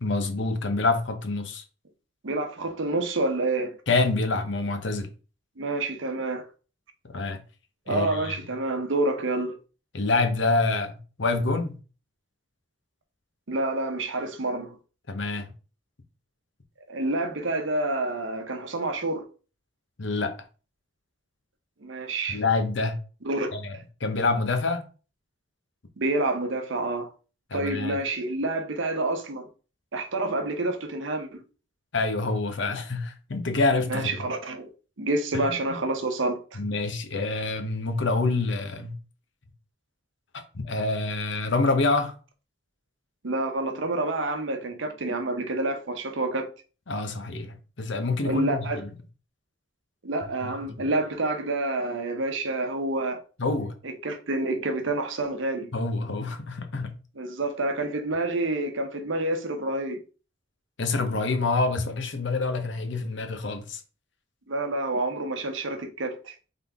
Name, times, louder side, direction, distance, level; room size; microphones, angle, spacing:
voice 1, 0.0-1.6 3.9-5.1 7.1-7.4 7.9-8.4 9.9-11.8 15.1-15.5 20.0-20.3 22.3-23.0 23.5-24.8 27.5-28.0 31.9-34.1 35.3-35.5 36.5-39.0 40.6-42.1 46.9-48.9 50.4-50.9 53.4-53.7 55.7-56.9 60.8-63.8, left 3 dB, 65° left, 0.8 m, -27 dB
voice 2, 2.2-3.8 5.6-6.5 7.9-9.5 13.5-14.8 16.9-19.2 21.8-22.4 23.2-23.6 26.0-27.1 27.5-29.5 29.9-31.4 33.9-34.7 35.0-36.4 43.2-46.5 48.2-48.8 50.0-53.2 53.8-55.7 57.2-60.0 64.5-66.3, right 2 dB, 70° right, 0.8 m, -28 dB
3.8 x 3.7 x 3.5 m
head